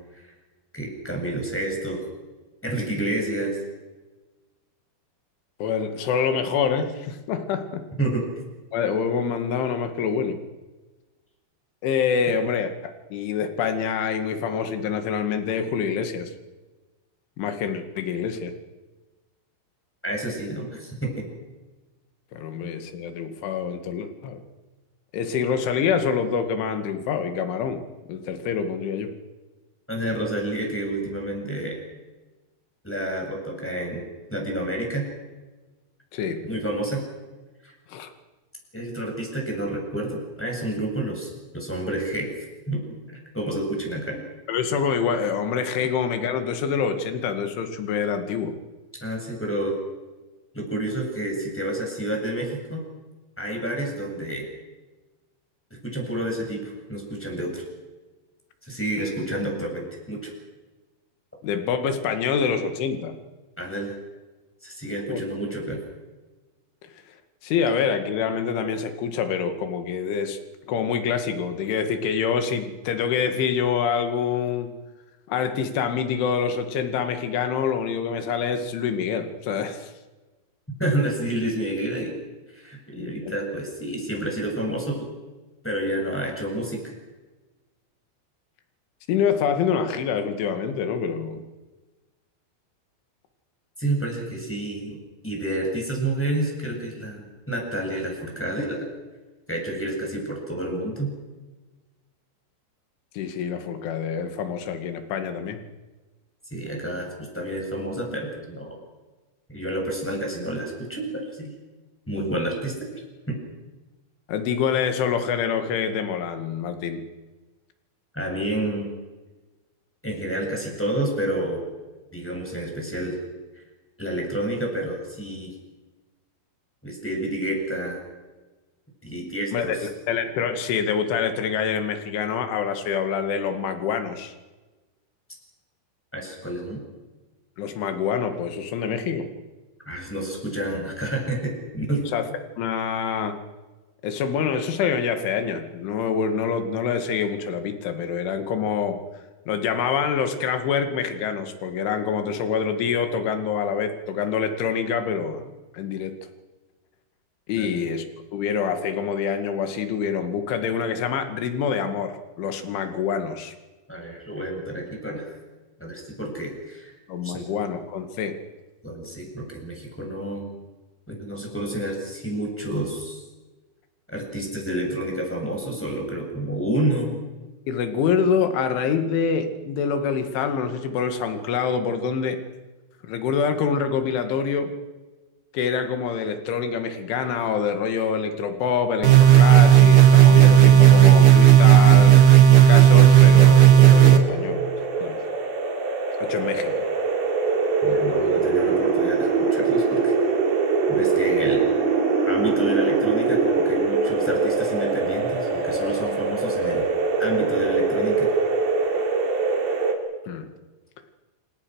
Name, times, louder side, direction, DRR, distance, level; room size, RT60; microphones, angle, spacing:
voice 1, 0.7-2.0 2.6-3.6 8.0-8.2 20.0-21.2 29.9-31.8 32.8-34.0 34.3-35.1 36.4-37.0 37.6-37.7 38.7-42.3 42.7-42.8 43.3-44.2 49.0-49.8 50.5-52.8 53.4-54.4 55.7-57.6 58.6-60.3 63.6-64.0 64.6-65.8 80.8-82.2 82.5-85.0 85.6-86.9 93.8-98.9 99.5-101.1 106.5-107.1 107.3-108.8 109.5-111.5 112.1-112.9 113.3-113.4 118.1-118.9 120.0-121.6 122.1-123.2 124.0-125.5 126.8-128.0 129.0-129.9 136.1-136.8 139.9-142.0 157.6-157.8 163.9-165.4 165.8-166.9 167.2-167.5 168.8-170.5 171.1-173.2 174.1-177.2 197.8-200.1 200.9-201.6 202.3-206.9 207.2-208.3, right 1 dB, ahead, 1 dB, 7.6 m, -29 dB
voice 2, 5.6-7.8 8.7-10.4 11.8-16.3 17.4-18.6 22.3-24.4 25.1-27.8 28.1-29.1 36.1-36.4 37.9-38.1 44.5-48.5 61.4-63.1 65.0-65.2 66.8-66.9 67.4-70.4 70.7-74.7 75.3-79.9 83.0-83.4 89.1-91.4 103.1-105.6 114.3-117.1 129.5-134.3 137.6-139.3 142.1-142.2 142.6-143.4 144.0-149.0 149.5-156.2 157.5-158.0 158.3-163.5 167.1-168.3 177.7-182.4 183.0-184.7 185.5-192.2 192.7-194.6 195.0-195.2 196.2-196.8 210.3-210.5, left 7 dB, 70° left, 7 dB, 4.5 m, -26 dB
sound 1, 189.0-194.2, right 11 dB, 45° right, 1.3 m, -11 dB
sound 2, 193.7-209.9, right 4 dB, 85° right, 6.5 m, -23 dB
28.5 x 25.5 x 6.5 m, 1.2 s
omnidirectional pair, 5.7 m